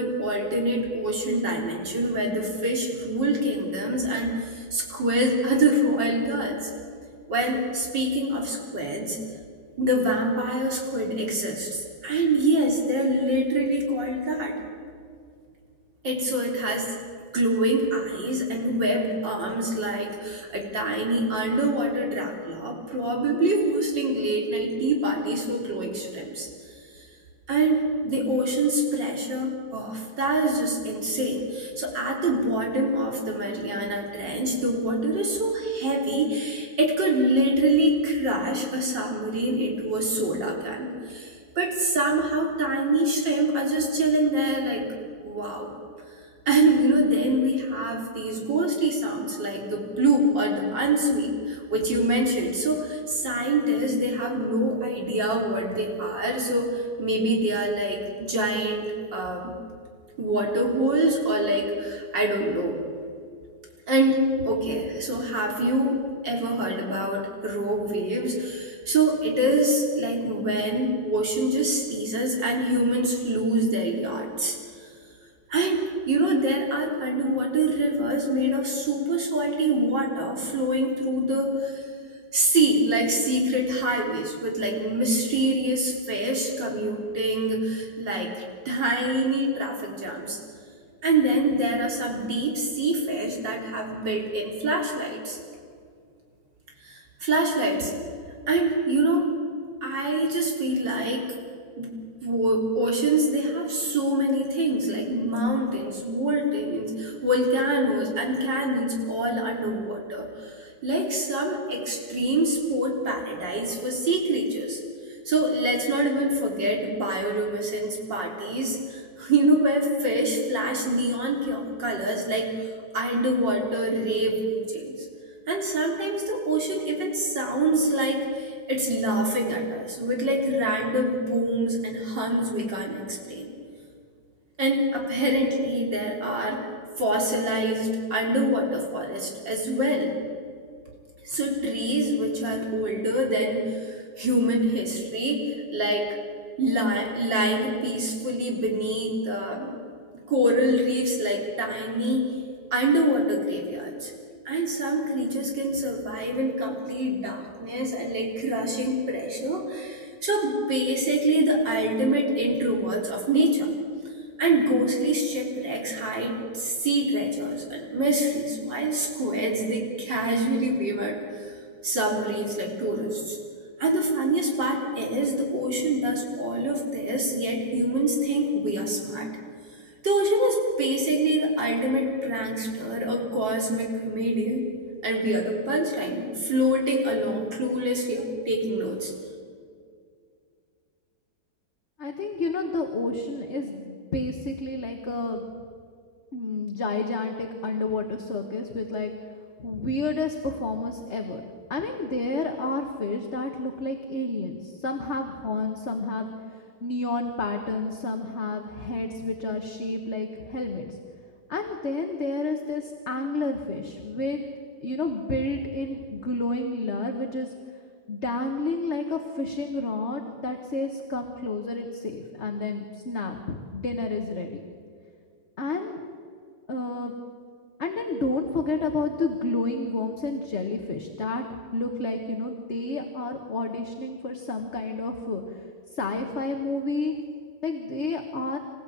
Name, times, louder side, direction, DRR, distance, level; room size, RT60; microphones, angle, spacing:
voice 1, 0.0-6.7 7.3-9.2 9.8-14.5 16.0-16.9 17.3-26.5 26.9-27.1 27.5-44.9 45.2-45.7 46.5-59.5 60.2-62.8 63.9-74.9 75.5-81.9 82.3-90.4 91.0-95.4 96.8-97.9 98.5-99.3 99.8-101.3 101.8-102.0 102.2-114.8 115.3-125.1 125.5-133.5 134.6-136.6 137.0-140.1 141.2-146.2 146.6-149.8 150.3-152.3 152.7-154.1 154.5-163.7 164.4-171.6 171.8-173.4 173.8-179.3 180.0-184.7 185.0-189.1, right 1 dB, 65° right, 0 dB, 4.3 m, -25 dB
voice 2, 192.0-195.4 196.3-199.1 199.6-201.4 201.7-211.0 211.5-214.4 214.8-217.5 218.1-224.6 225.6-226.0 226.7-227.1 227.8-231.4 231.7-237.1 237.6-238.6, left 2 dB, 40° left, 4 dB, 1.5 m, -30 dB
26.5 x 15.5 x 8.6 m, 2.2 s
omnidirectional pair, 2.1 m